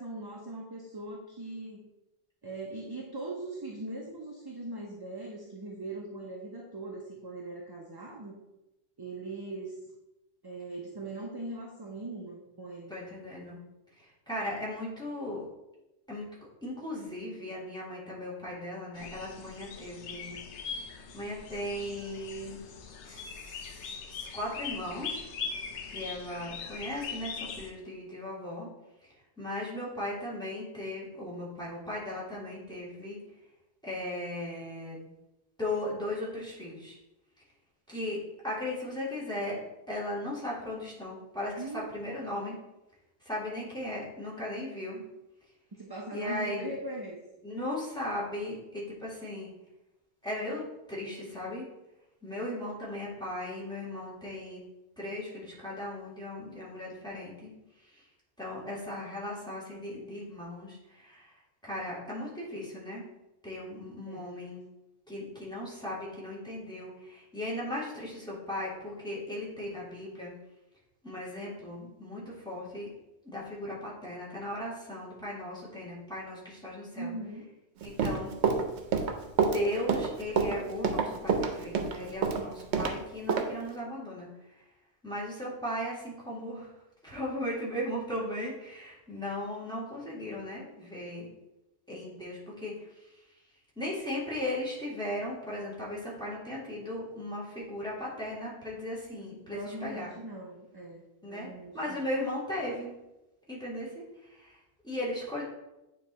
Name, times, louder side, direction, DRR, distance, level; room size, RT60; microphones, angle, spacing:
voice 1, 0.0-1.8 2.4-8.4 9.0-9.7 10.4-12.9 41.6-41.8 45.8-47.2 64.1-64.3 77.0-77.5 99.5-101.0 101.3-102.0, right 2 dB, 25° right, -1 dB, 0.7 m, -40 dB
voice 2, 12.9-13.6 14.0-15.5 16.1-16.3 16.6-20.4 21.1-22.6 23.0-25.6 25.9-28.7 29.4-33.2 33.8-35.1 35.6-37.0 37.9-38.2 38.4-39.6 39.9-42.6 43.2-45.0 46.1-46.7 47.4-49.5 50.2-51.7 52.2-54.6 55.0-57.5 57.8-58.0 58.4-61.3 61.6-63.1 63.4-64.6 65.1-70.3 71.0-72.9 73.2-77.1 77.8-78.4 79.5-84.3 84.5-84.6 85.0-86.7 87.0-91.3 91.9-93.2 93.8-100.1 101.2-101.5 101.7-102.9 103.5-104.6 104.8-105.4, left 1 dB, 5° left, -6 dB, 2.1 m, -37 dB
sound 1, 19.0-27.7, left 6 dB, 85° left, 1.0 m, -41 dB
Run, 77.8-82.9 83.3-83.5, right 5 dB, 80° right, 1.0 m, -27 dB
8.9 x 3.3 x 4.1 m, 0.95 s
omnidirectional pair, 1.1 m